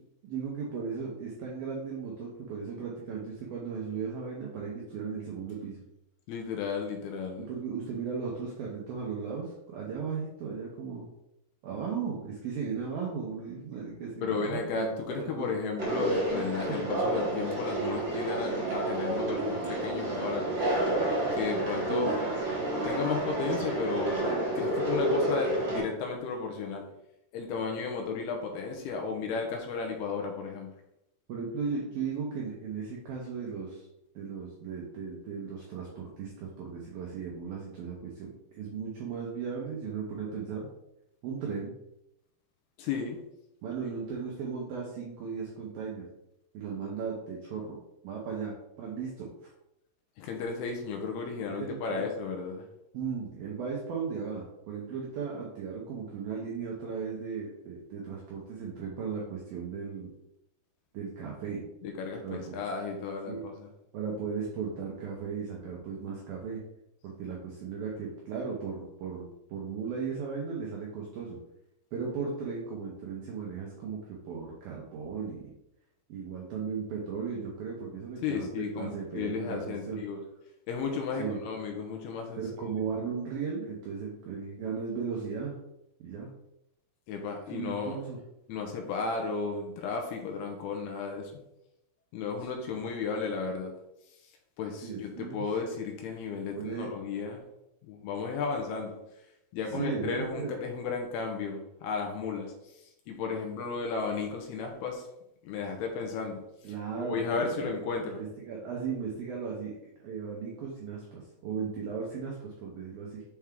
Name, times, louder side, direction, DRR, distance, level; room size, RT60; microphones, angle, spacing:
voice 1, 0.2-5.8 7.5-11.1 11.6-15.5 16.7-16.8 21.9-22.1 31.3-33.9 34.2-40.7 41.2-41.7 43.6-46.1 46.5-47.8 48.0-49.3 51.5-52.1 52.9-60.1 60.9-61.6 62.2-62.6 63.3-63.5 63.9-66.6 67.0-71.4 71.9-75.5 76.1-80.0 81.2-81.4 82.4-85.6 86.0-86.3 87.5-88.2 94.8-95.5 96.6-96.9 99.7-100.6 106.6-107.7 108.2-109.8 110.0-113.2, right 5 dB, 80° right, -2 dB, 2.1 m, -36 dB
voice 2, 6.3-7.5 14.2-20.7 21.3-22.1 22.8-24.3 24.6-26.8 27.3-30.7 42.8-43.2 50.2-52.7 61.8-63.7 78.2-80.2 80.7-82.7 87.1-88.0 88.5-91.3 92.1-93.7 94.6-97.4 97.9-99.0 99.5-105.1 105.4-106.4 107.0-108.2, left 5 dB, 80° left, 2 dB, 2.4 m, -34 dB
Conversation, 15.8-25.8, right 1 dB, 40° right, 1.7 m, -30 dB
7.1 x 4.6 x 3.6 m, 0.85 s
omnidirectional pair, 5.5 m